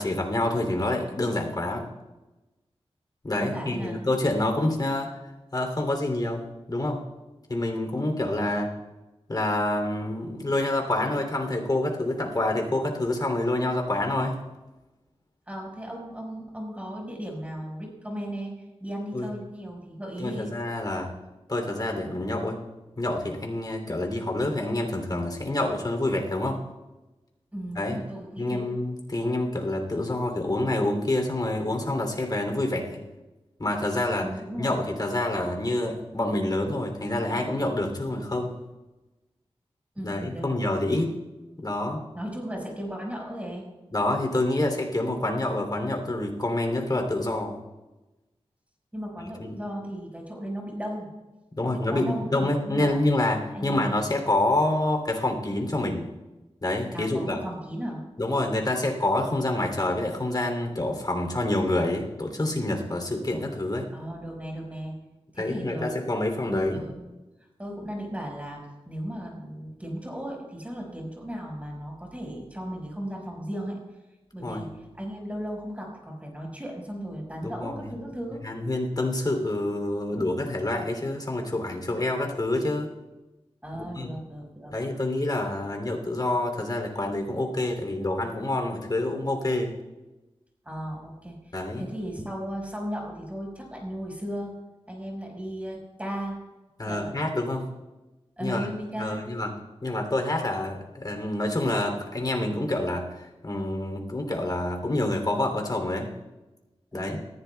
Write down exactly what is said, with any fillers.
chỉ gặp nhau thôi thì nó lại đơn giản quá. Đấy thì Dạ. câu chuyện nó cũng sẽ, ờ, không có gì nhiều, đúng không? Thì mình cũng kiểu là là lôi nhau ra quán thôi, thăm thầy cô các thứ, tặng quà thầy cô các thứ, xong rồi lôi nhau ra quán thôi. Ờ, thế ông ông ông có địa điểm nào recommend đi, đi ăn đi chơi Tôi nhiều thì gợi ý tôi thật đi. ra là tôi thật ra để mà nhậu ấy, nhậu thì anh ờ, kiểu là đi họp lớp thì anh em thường thường là sẽ nhậu cho nó vui vẻ, đúng không? Ừ, Đấy, tôi cũng nghĩ anh thế. em thì anh em kiểu là tự do, kiểu uống này uống kia, xong rồi uống xong đặt xe về nó vui vẻ. Mà thật ra là Đúng nhậu rồi. thì thật ra là như bọn mình lớn rồi, thành ra là ai cũng nhậu được chứ không phải không. Ừ, Đấy, không đúng. nhiều thì ít. Đó. Nói chung là sẽ kiếm quán nhậu thế. Đó thì tôi nghĩ là sẽ kiếm một quán nhậu, và quán nhậu tôi recommend nhất là tự do. Nhưng mà quán nhậu tự do thì cái chỗ đấy nó bị đông, Đúng rồi, nó quá bị đông đông ấy, nên nên nhưng là là anh nhưng mà nó em sẽ có cái phòng kín cho mình. Đấy, thí à dụ có cả là phòng kín à? đúng rồi, người ta sẽ có không gian ngoài trời với lại không gian kiểu phòng cho nhiều người ấy, tổ chức sinh nhật và sự kiện các thứ ấy. Ờ, được nè, được nè. Thế Đấy, thì người ta được. sẽ có mấy phòng đấy. Tôi tôi cũng đang định bảo là nếu mà kiếm chỗ ấy, thì chắc là kiếm chỗ nào mà nó có thể cho mình cái không gian phòng riêng ấy. Bởi Đúng rồi, vì anh em lâu lâu không gặp thì còn phải nói chuyện xong rồi tán đúng gẫu rồi. các thứ các thứ. Hàn huyên tâm sự đủ các thể loại ấy chứ, xong rồi chụp ảnh chụp eo các thứ chứ. Đúng Ờ, được, không? được, được. Đấy, tôi nghĩ là nhậu tự do thật ra là quán đấy cũng ok, tại vì đồ ăn cũng ngon, mọi thứ cũng ok. Ờ, ok. Đấy, Thế thì sau sau nhậu thì thôi chắc lại như hồi xưa anh em lại đi ờ, ca. ờ, Đấy. hát đúng không? Ờ, Nhưng mà đi ca. ờ, nhưng mà nhưng mà tôi hát là ờ, nói chung là anh em mình cũng kiểu là ừm, cũng kiểu là cũng nhiều người có vợ có chồng đấy. Đấy,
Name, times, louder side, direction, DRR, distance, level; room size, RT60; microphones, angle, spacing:
voice 1, 0.0-1.9 3.2-5.1 5.5-7.0 7.5-8.7 9.3-14.4 19.1-19.3 20.2-21.1 21.5-22.6 23.0-26.6 27.7-28.0 28.4-33.0 33.6-34.3 34.6-38.6 40.0-41.1 41.6-42.0 43.9-47.6 49.4-49.6 51.6-56.0 56.6-57.4 58.2-63.9 65.4-66.8 74.4-74.6 77.4-77.9 78.4-82.9 83.9-84.1 84.7-89.7 91.5-91.8 96.8-97.7 98.4-98.7 99.0-99.5 99.8-106.1 106.9-107.2, left 1 dB, 40° left, 3 dB, 3.1 m, -27 dB
voice 2, 3.4-4.1 15.5-20.5 27.5-28.7 34.2-34.7 40.0-40.5 42.1-43.7 48.9-51.1 51.6-52.9 53.5-54.0 56.9-58.0 63.9-65.0 65.3-65.9 66.5-67.1 67.6-73.8 74.3-78.4 83.6-85.0 90.6-94.5 94.9-96.4 96.8-97.1 98.4-99.2 106.9-107.2, equal, 15° right, -1 dB, 5.3 m, -36 dB
19.5 x 15.5 x 2.3 m, 1.1 s
wide cardioid pair, 70°, 11 cm